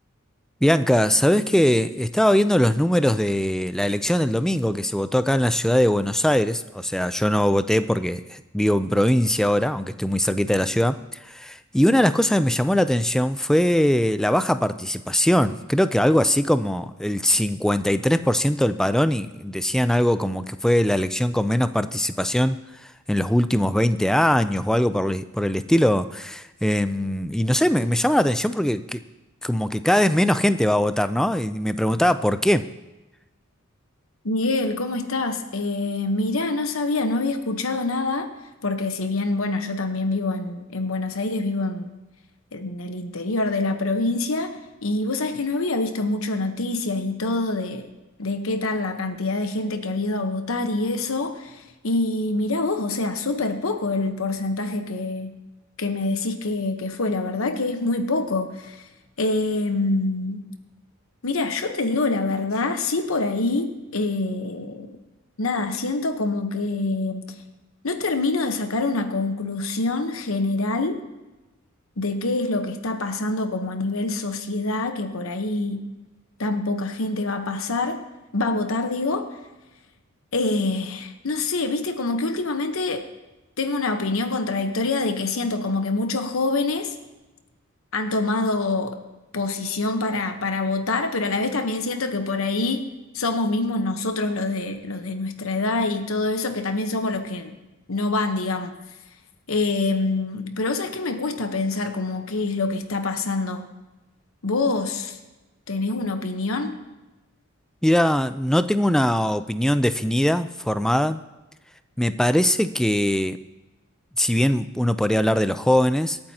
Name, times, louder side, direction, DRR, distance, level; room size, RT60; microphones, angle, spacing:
voice 1, 0.6-11.0 11.2-22.6 23.1-29.0 29.4-32.6 107.8-111.2 112.0-113.4 114.2-116.2, equal, 5° left, 12 dB, 0.3 m, -21 dB
voice 2, 34.2-38.3 38.6-41.9 42.5-47.8 48.2-55.3 55.8-58.8 59.2-60.4 61.2-64.9 65.4-67.2 67.8-71.0 72.0-75.9 76.4-78.0 78.3-79.3 80.3-83.1 83.6-87.0 87.9-89.0 89.3-92.9 93.1-97.5 97.9-98.7 99.5-103.7 104.4-105.2 105.7-106.7, left 2 dB, 75° left, 7 dB, 1.0 m, -25 dB
25.0 x 8.8 x 2.8 m, 1.1 s
head